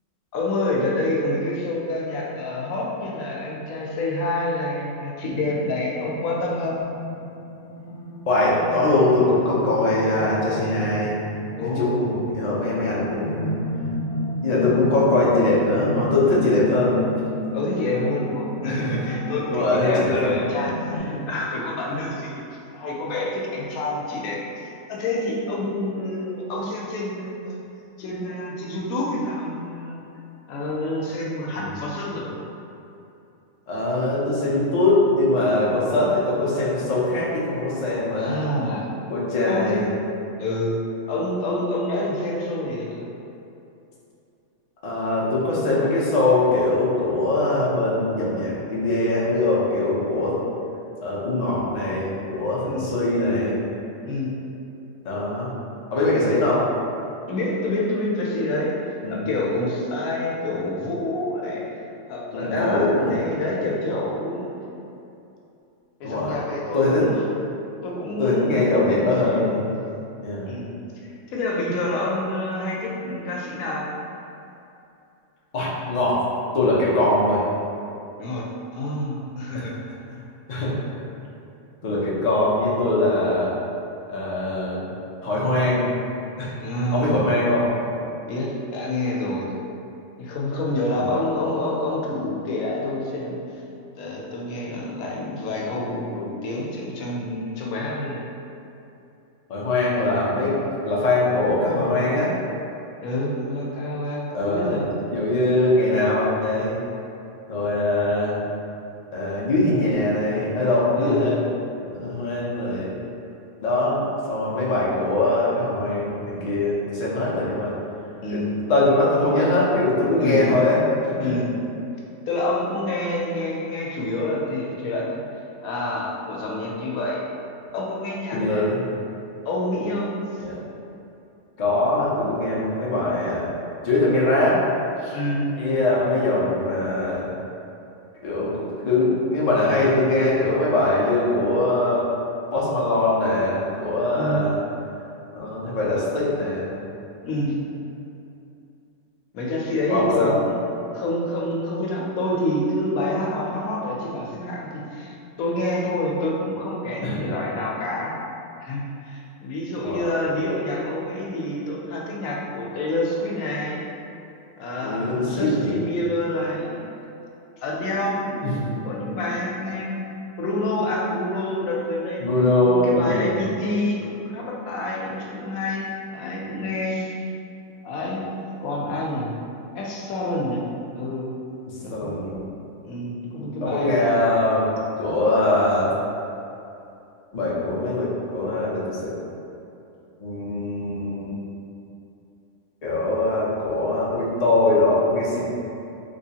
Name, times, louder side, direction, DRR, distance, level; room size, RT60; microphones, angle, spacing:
voice 1, 0.3-6.8 11.5-12.3 16.4-16.7 17.5-22.4 22.7-27.6 28.0-30.0 30.5-32.4 38.2-38.9 39.5-39.8 40.4-40.8 41.1-43.1 52.6-52.9 54.0-54.4 57.3-58.7 59.1-61.7 62.1-64.5 66.0-67.2 67.8-69.8 70.4-70.8 71.3-73.9 78.2-79.8 86.6-87.2 88.3-89.5 90.2-93.6 94.0-98.2 103.0-104.9 111.0-111.4 118.2-118.6 120.2-120.5 121.2-121.5 122.3-125.2 125.6-127.2 127.7-128.7 129.4-130.2 135.1-135.5 144.1-144.5 147.2-147.6 149.3-150.6 150.9-158.2 158.6-163.9 164.6-166.8 167.6-170.0 170.4-172.2 172.6-177.2 177.8-178.2 178.6-179.3 179.7-180.7 180.9-181.3 181.8-182.2 182.8-183.9, left 1 dB, 90° left, -3 dB, 1.1 m, -27 dB
sound 1, 5.3-21.0, left 2 dB, 85° right, 1.8 m, -32 dB
voice 2, 8.3-11.1 11.6-13.6 14.4-17.0 18.7-19.1 19.5-20.4 21.0-21.3 21.9-22.1 33.7-38.4 39.1-39.9 44.8-50.4 51.0-53.6 55.0-55.5 55.9-56.7 59.0-59.2 62.3-63.3 66.0-66.4 66.7-67.0 68.2-69.6 70.2-70.6 75.5-76.2 76.5-77.4 79.5-79.6 80.5-80.7 81.8-83.6 84.1-84.8 85.2-86.0 86.4-86.5 86.9-87.7 90.9-91.1 99.5-100.6 100.8-102.3 104.3-106.8 107.5-108.4 109.1-111.4 111.8-112.9 113.6-117.7 118.3-118.4 118.7-121.4 128.3-128.9 130.4-130.6 131.6-133.5 133.8-134.6 135.0-135.2 135.6-137.3 138.2-142.1 142.5-144.6 145.3-146.7 149.9-150.4 157.0-157.2 159.8-160.1 164.8-165.8 168.4-168.6 172.2-173.3 181.9-182.5 183.6-184.7 185.0-185.9 187.3-189.2 190.2-191.4 192.8-195.5, left 2 dB, 45° left, -6 dB, 0.5 m, -22 dB
3.3 x 3.0 x 2.7 m, 2.8 s
omnidirectional pair, 1.4 m